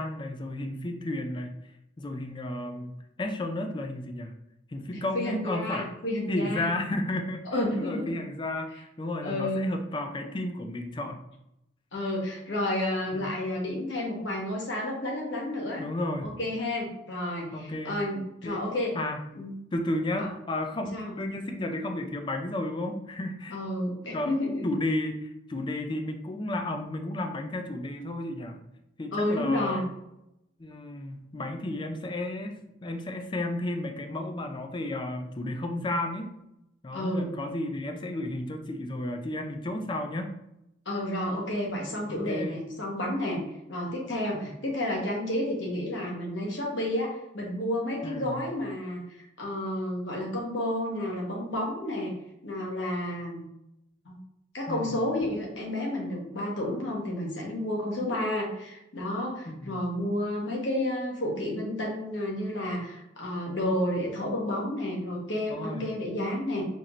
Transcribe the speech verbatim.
này, rồi hình phi thuyền này, rồi hình uh, astronaut là hình gì nhỉ? Hình phi công, phi hành gia, phải phi hành gia, ừ. Rồi phi hành gia, đúng rồi, là ừ. Nó sẽ hợp vào cái theme của mình chọn. Ừ, rồi uh, lại điểm thêm một vài ngôi sao lấp lánh lấp lánh nữa. Đúng rồi. Ok ha. Rồi. Ok. Uh, rồi ok. À, từ từ nhá. À, không, sao? Đương nhiên sinh nhật thì không thể thiếu bánh rồi đúng không? Ừ. Rồi, chủ đề chủ đề thì mình cũng là à, mình cũng làm bánh theo chủ đề thôi chị nhỉ? Thì chắc ừ, là um, bánh thì em sẽ em sẽ xem thêm mấy cái mẫu mà nó về uh, chủ đề không gian ấy. Đó, ừ. Có gì thì em sẽ gửi hình cho chị rồi chị em mình chốt sau nhé. Ờ rồi ok, vậy xong chủ đề nè, xong bánh nè. Rồi tiếp theo, tiếp theo là trang trí thì chị nghĩ là mình lên Shopee á, mình mua mấy cái Ừ. gói mà ờ, gọi là combo, nào là bong bóng nè, nào là các Ừ. con số, ví dụ như em bé mình được ba tuổi đúng không, thì mình sẽ mua con số ba đó. Ừ. Rồi mua mấy cái ờ, phụ kiện linh tinh ờ, như là ờ, đồ để thổi bong bóng nè, rồi keo, băng Rồi. keo để dán nè.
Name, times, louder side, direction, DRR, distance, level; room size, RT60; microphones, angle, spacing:
voice 1, 0.0-1.5 2.0-4.3 4.7-5.9 6.3-7.4 7.7-11.2 13.1-13.3 15.8-16.4 17.5-18.0 18.4-18.7 18.9-19.2 19.7-23.6 24.1-24.3 24.6-28.6 29.0-29.9 30.6-36.3 36.8-40.3 42.1-42.6 44.3-44.6 48.0-48.4 54.7-55.0 59.5-59.8 65.5-65.9, left 1 dB, 25° left, 5 dB, 0.4 m, -33 dB
voice 2, 4.9-6.7 7.5-8.1 9.2-9.7 11.9-15.8 16.2-18.9 19.3-19.5 20.2-20.3 20.9-21.1 23.5-24.7 29.1-29.8 36.9-37.3 40.8-43.4 43.7-52.1 52.4-53.5 54.0-54.2 54.5-66.6, left 1 dB, 75° left, -2 dB, 1.1 m, -31 dB
4.3 x 3.0 x 2.5 m, 0.85 s
head